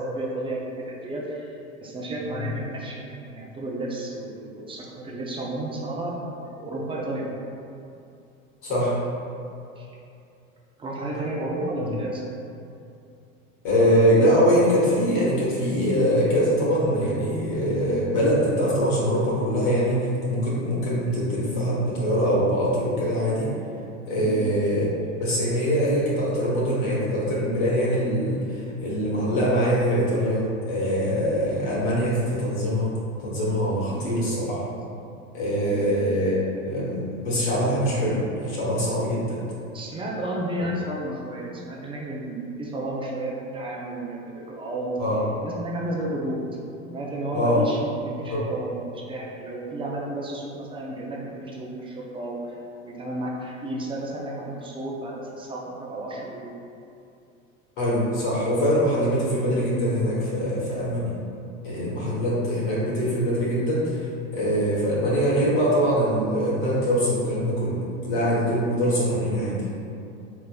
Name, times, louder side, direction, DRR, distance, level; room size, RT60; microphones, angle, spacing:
voice 1, 0.0-3.0 3.3-7.2 9.8-9.9 10.8-12.2 24.1-24.4 33.7-34.2 35.6-35.8 39.7-44.9 45.4-46.4 46.9-56.6, right 1 dB, 15° right, -3 dB, 0.4 m, -32 dB
voice 2, 8.6-8.9 11.8-11.9 13.6-23.5 24.1-32.9 33.2-34.7 35.3-36.4 36.6-39.4 45.0-45.2 47.3-47.6 48.3-48.4 57.8-61.2 61.6-64.0 64.3-67.8 68.0-69.6, equal, 60° left, -7 dB, 1.2 m, -23 dB
3.8 x 3.1 x 2.2 m, 2.6 s
hypercardioid pair, 90°, 41 cm